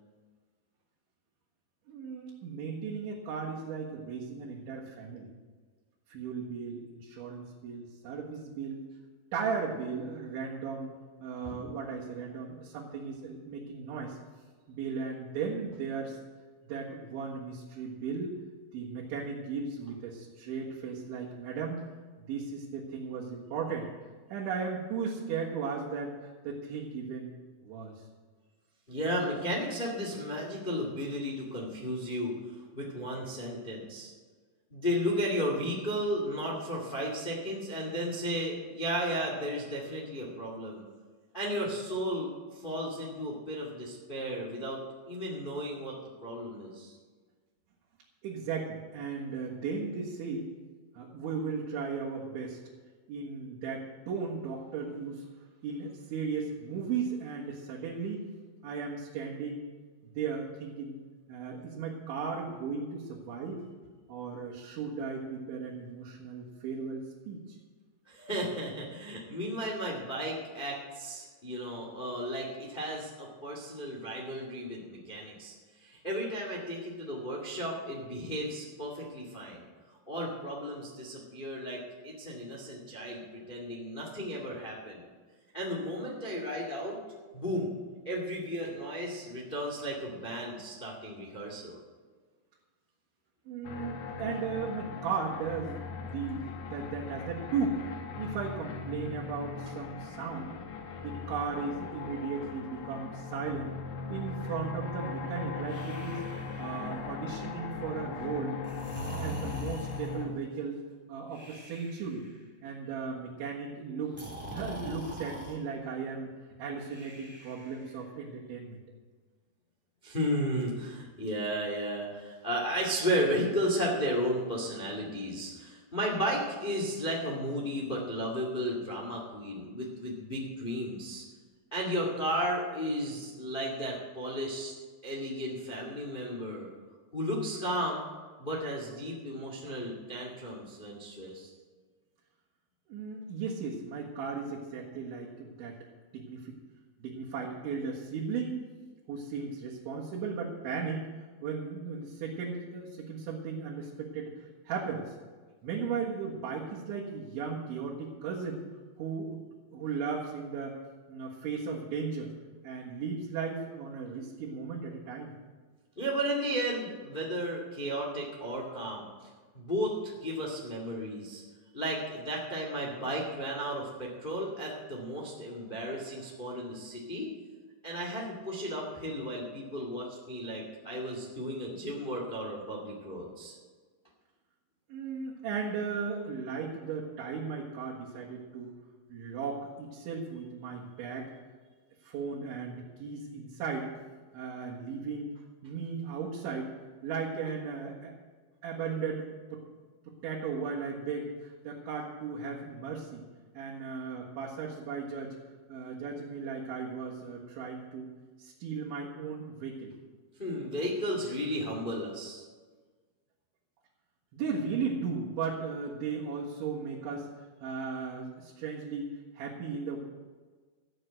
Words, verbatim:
Maintaining a car is like raising an entire family. Fuel bill, insurance bill, service bill, tire bill, random, uh, what I say, random, something is uh, making noise bill, and then there's that one mystery bill the mechanic gives with a straight face, like, Madam, this is the thing was important, and I am too scared to ask that the thing even was. Yeah, mechanics have this magical ability to confuse you with one sentence. They look at your vehicle not for five seconds and then say, yeah, yeah, there's definitely a problem. And your soul falls into a pit of despair without even knowing what the problem is. Exactly. And uh, then they say, uh, we will try our best in that tone doctor use in serious movies. And suddenly I am standing there thinking, uh, is my car going to survive? Or should I prepare an emotional farewell speech? Meanwhile, my bike acts, you know, uh, like it has a personal rivalry with mechanics. Every time I take it to the workshop, it behaves perfectly fine. All problems disappear like it's an innocent child pretending nothing ever happened. And the moment I ride out, boom, every weird noise returns like a band starting rehearsal. Mm, and uh, my car does the that, that does that too. If I complain about some sound, the car is immediately become silent in front of the mechanic, like it is uh, auditioning for a role as the most stable vehicle uh, of the century. And the mechanic looks looks at me like I am hallucinating problems of entertainment. Hmm. Yeah, yeah. Uh, I swear, vehicles have their own personalities. My bike is like a moody but lovable drama queen with, with big dreams. And your car is like that polished, elegant family member who looks calm but has deep emotional tantrums when stressed. Mm, yes, yes, my car is exactly like that dignified, dignified elder sibling who seems responsible but panic when, when the second, second something unexpected happens. Meanwhile, your bike is like a young chaotic cousin who who loves in the you know, face of danger and lives life on a risky moment at a time. Yeah, but in the end, whether chaotic or calm, both give us memories. Like that time my bike ran out of petrol at the most embarrassing spot in the city, and I had to push it uphill while people watched me like I was doing a gym workout on public roads. Mm, and uh, like the time my car decided to lock itself with my bag, phone, and keys inside, uh, leaving me outside like an uh, abandoned pot- potato while I begged the car to have mercy. And uh, passers-by judge uh, judge me like I was uh, trying to steal my own vehicle. Hmm, vehicles really humble us. They really do, but uh, they also make us uh, strangely happy in the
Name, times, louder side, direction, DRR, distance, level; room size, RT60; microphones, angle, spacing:
voice 1, 1.9-5.3 6.1-8.8 9.3-10.9 11.2-14.2 14.7-16.2 16.6-18.3 18.7-21.8 22.2-23.9 24.3-27.3 27.6-28.1 33.0-33.1 48.2-50.5 51.0-52.6 53.1-55.3 55.6-58.3 58.6-59.7 60.0-61.0 61.3-63.6 64.1-67.6 93.5-97.8 98.2-100.5 101.0-103.7 104.1-106.2 106.6-108.6 108.9-110.8 111.1-112.2 112.6-116.3 116.6-118.8 142.9-145.8 146.1-146.6 147.0-148.6 149.1-151.1 151.4-155.2 155.6-158.7 159.0-159.4 159.7-160.8 161.1-162.3 162.6-165.3 184.9-188.7 189.1-191.3 192.0-193.9 194.3-195.3 195.6-196.7 197.0-198.1 198.6-199.6 200.2-203.2 203.6-205.4 205.7-208.1 208.4-209.9 214.3-217.3 217.6-219.1 219.3-220.0, right 5 dB, 75° right, -5 dB, 3.9 m, -36 dB
voice 2, 28.9-32.3 32.7-34.1 34.7-40.8 41.3-44.8 45.1-45.9 46.2-47.0 68.1-75.5 75.8-79.6 80.1-85.0 85.5-87.0 87.3-87.7 88.0-91.8 106.6-106.8 120.0-131.2 131.7-134.7 135.0-136.7 137.1-138.0 138.4-141.5 165.9-169.1 169.5-171.4 171.7-177.3 177.8-183.6 210.4-212.4, equal, 85° left, -1 dB, 0.4 m, -34 dB
sound 1, 93.6-110.3, left 5 dB, 65° left, 2.7 m, -39 dB
Breathing, 105.7-107.2 108.6-110.3 111.3-112.3 114.1-115.6 116.9-118.1, right 1 dB, 5° right, 1.8 m, -42 dB
14.0 x 8.3 x 8.0 m, 1.4 s
omnidirectional pair, 5.5 m